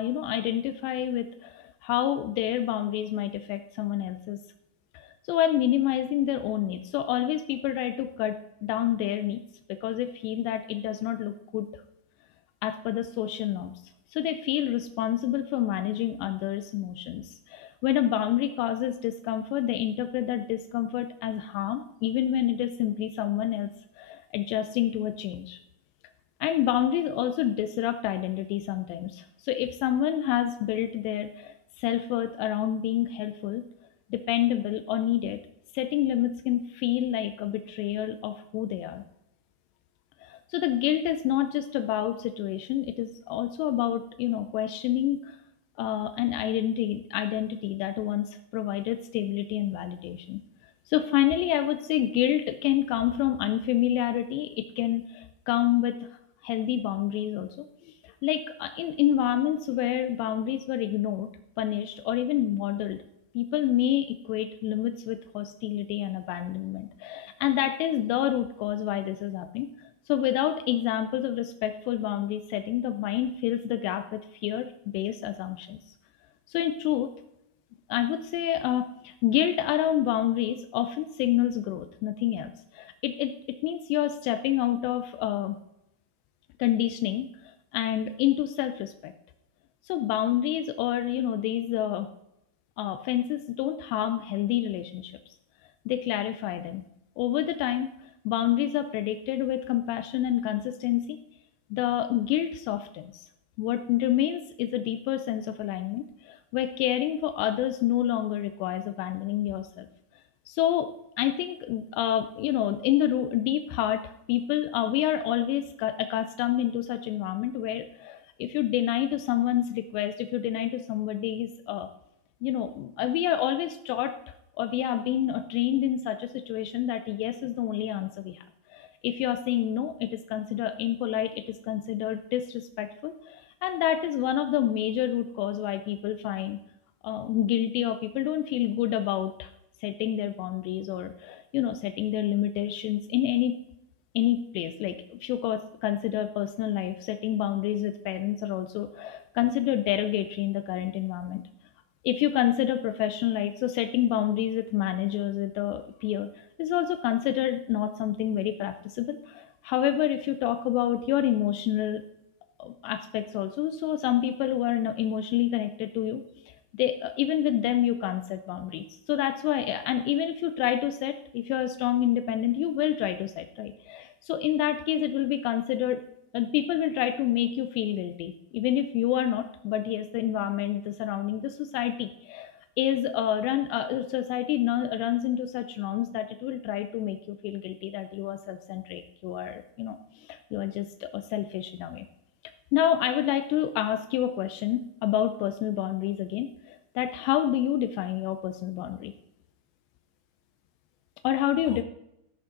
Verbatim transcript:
you know identify with how their boundaries might affect someone else's. So while minimizing their own needs, so always people try to cut down their needs because they feel that it does not look good as per the social norms. So they feel responsible for managing others' emotions. When a boundary causes discomfort, they interpret that discomfort as harm, even when it is simply someone else adjusting to a change. And boundaries also disrupt identity sometimes. So if someone has built their self worth around being helpful, dependable, or needed, setting limits can feel like a betrayal of who they are. So the guilt is not just about situation; it is also about you know questioning uh, an identity identity that once provided stability and validation. So finally, I would say guilt can come from unfamiliarity. It can come with healthy boundaries also. Like uh, in environments where boundaries were ignored, punished, or even modeled, people may equate limits with hostility and abandonment. And that is the root cause why this is happening. So, without examples of respectful boundary setting, the mind fills the gap with fear based assumptions. So, in truth, I would say uh, guilt around boundaries often signals growth, nothing else. It, it, it means you're stepping out of uh, conditioning and into self-respect. So boundaries or you know these uh, uh, fences don't harm healthy relationships, they clarify them. Over the time, boundaries are predicted with compassion and consistency, the guilt softens. What remains is a deeper sense of alignment where caring for others no longer requires abandoning yourself. So I think uh, you know in the ro- deep heart, people uh, we are always cu- accustomed into such environment where if you deny to someone's request, if you deny to somebody's uh, you know uh, we are always taught or we have been uh, trained in such a situation that yes is the only answer we have. If you are saying no, it is considered impolite, it is considered disrespectful, and that is one of the major root cause why people find uh, guilty or people don't feel good about setting their boundaries or you know setting their limitations in any any place. Like if you cons- consider personal life, setting boundaries with parents are also considered derogatory in the current environment. If you consider professional life, so setting boundaries with managers, with the peer, is also considered not something very practicable. However, if you talk about your emotional uh, aspects also, so some people who are no- emotionally connected to you, they uh, even with them you can't set boundaries. So that's why, and even if you try to set, if you are strong independent, you will try to set, right? So in that case it will be considered, and people will try to make you feel guilty even if you are not. But yes, the environment, the surrounding, the society is uh, run uh, society no- runs into such norms that it will try to make you feel guilty that you are self-centric, you are you know you are just uh, selfish in a way. Now I would like to ask you a question about personal boundaries again, that how do you define your personal boundary, or how do you define?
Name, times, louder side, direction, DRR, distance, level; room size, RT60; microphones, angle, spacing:
voice 1, 0.0-4.4 4.9-9.4 9.7-11.7 12.6-13.7 14.1-25.6 26.4-33.6 34.1-35.4 35.7-39.0 40.2-45.4 45.8-50.4 50.9-56.1 56.4-61.3 61.6-63.0 63.4-69.7 70.1-75.8 76.5-77.1 77.9-83.3 83.6-85.6 86.6-89.1 89.9-92.1 92.8-95.1 95.9-96.8 97.2-97.9 98.3-101.2 101.7-103.3 103.6-109.9 110.5-121.9 122.4-128.4 128.7-136.6 137.0-139.5 139.8-143.6 144.2-151.4 152.0-162.0 162.6-176.0 176.3-192.1 192.7-199.1 201.2-201.8, left 12 dB, 80° left, 9 dB, 2.7 m, -28 dB
13.5 x 6.2 x 3.9 m, 0.81 s
omnidirectional pair, 5.1 m